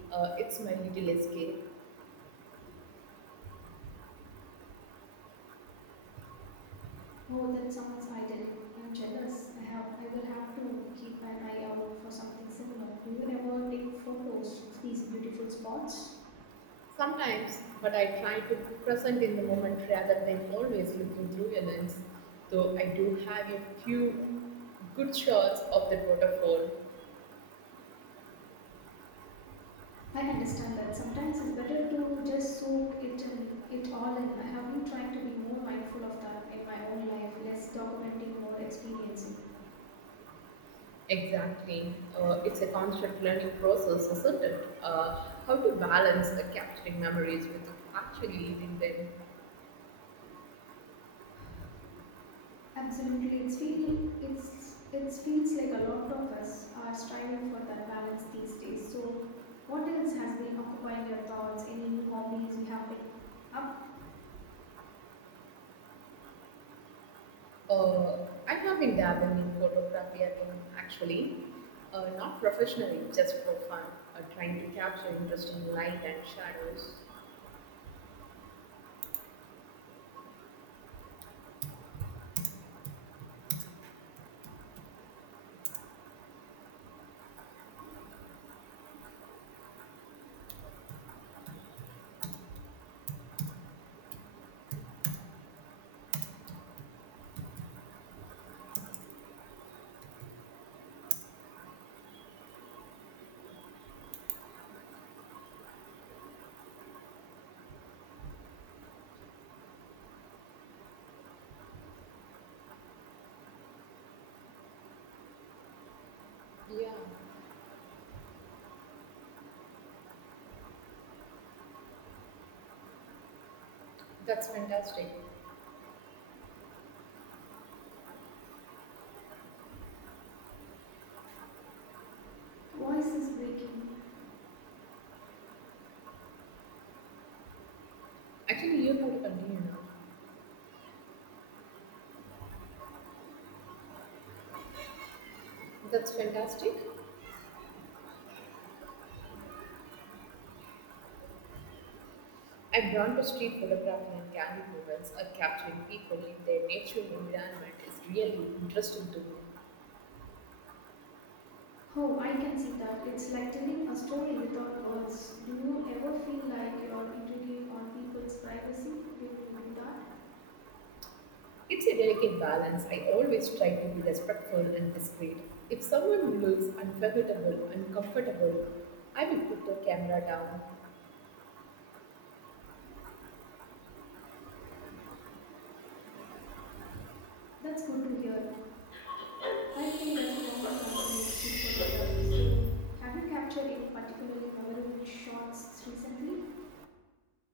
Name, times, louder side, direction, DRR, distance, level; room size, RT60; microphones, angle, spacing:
voice 1, 0.6-1.5 17.0-17.4 17.8-18.6 18.9-21.9 22.5-23.6 23.9-24.2 25.0-26.7 41.1-44.6 44.8-45.1 45.5-46.3 46.5-47.4 47.9-48.9 67.7-68.2 68.5-70.6 71.0-71.3 71.9-73.8 74.4-75.3 75.5-76.7 116.7-116.9 124.3-125.1 138.5-139.7 145.9-146.7 152.7-154.5 154.9-155.5 156.1-156.2 156.5-157.5 158.1-158.7 159.0-159.1 171.7-174.2 174.5-174.9 175.2-175.3 175.7-178.6 179.2-179.4 179.7-180.6, right 7 dB, 80° right, 7 dB, 1.1 m, -31 dB
voice 2, 7.3-8.5 8.8-16.4 30.1-39.9 40.2-40.3 51.3-52.0 52.8-59.1 59.7-63.0 63.5-63.7 64.0-64.1 132.2-134.2 161.9-170.1 187.6-188.5 189.6-192.7 193.0-196.4, equal, 50° left, -6 dB, 2.0 m, -37 dB
sound 1, 188.9-192.7, left 1 dB, 25° left, 0.9 m, -33 dB
8.3 x 4.6 x 3.6 m, 1.3 s
omnidirectional pair, 1.6 m